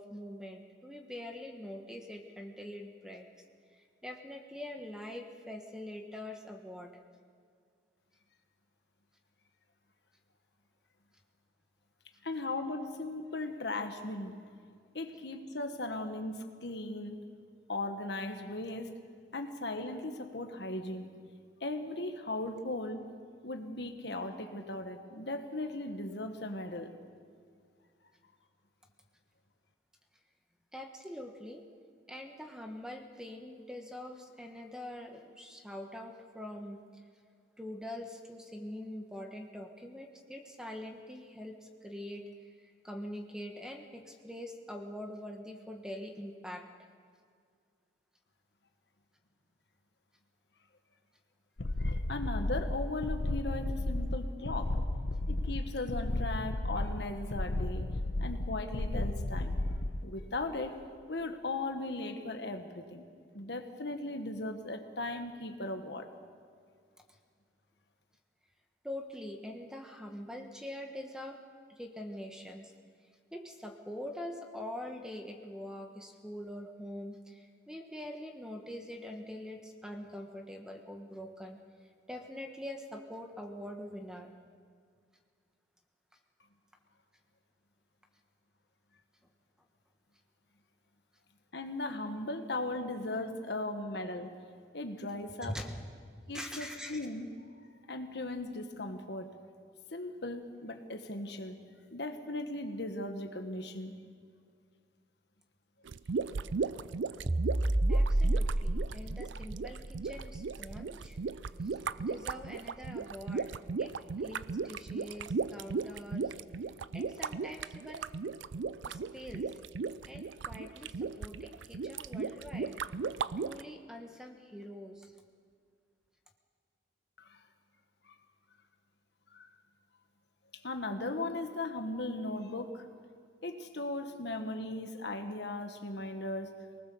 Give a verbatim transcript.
movement. We barely notice it until it breaks. Definitely a life facilitators award. And how about simple trash bin? It keeps our surroundings clean, organize waste, and silently support hygiene. Every household would be chaotic without it. Definitely deserves a medal. Absolutely. And the humble pain deserves another shout out from doodles to singing important documents. It silently helps create, communicate, and express award worthy for daily impact. Another overlooked hero is a simple clock. It keeps us on track, organizes our day, and quietly tells time. Without it, we would all be late for everything. Definitely deserves a timekeeper award. Totally, and the humble chair deserves recognitions. It supports us all day at work, school, or home. We barely notice it until it's uncomfortable or broken. Definitely a support award winner. And the humble towel deserves a medal. It dries up, keeps us clean, and prevents discomfort. Simple but essential. Definitely deserves recognition. Absolutely, and the simple kitchen sponge deserve another award. It cleans dishes, counters, and sometimes even spills, and quietly supporting kitchen worldwide. Truly unsung heroes. Another one is the humble notebook. It stores memories, ideas, reminders.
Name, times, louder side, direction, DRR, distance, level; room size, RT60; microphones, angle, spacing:
voice 1, 0.0-3.3 3.8-7.0 30.7-31.6 32.1-37.0 37.6-42.3 42.6-46.6 68.8-71.4 71.8-72.7 73.3-81.6 82.1-84.3 95.5-95.9 96.3-97.0 107.9-111.2 111.6-113.5 113.8-116.3 116.9-118.0 118.9-119.5 120.1-122.8 123.4-125.1, left 1 dB, 5° right, 4 dB, 1.3 m, -44 dB
voice 2, 12.2-14.4 14.9-17.2 17.7-18.9 19.3-21.1 21.6-23.0 23.4-26.9 51.8-54.8 55.3-57.9 58.2-59.6 60.0-60.8 61.1-63.0 63.3-66.1 91.5-94.3 94.7-95.6 96.3-97.3 97.9-99.3 99.9-101.6 101.9-104.0 127.2-127.4 128.0-128.1 129.3-129.5 130.5-132.9 133.4-136.5, left 2 dB, 70° left, 6 dB, 1.5 m, -38 dB
sound 1, 51.6-60.0, left 1 dB, 85° left, 1.0 m, -33 dB
sound 2, 105.9-123.6, right 5 dB, 85° right, 0.5 m, -36 dB
sound 3, 107.3-111.7, right 1 dB, 20° right, 0.5 m, -31 dB
24.0 x 19.0 x 7.1 m, 2.1 s
head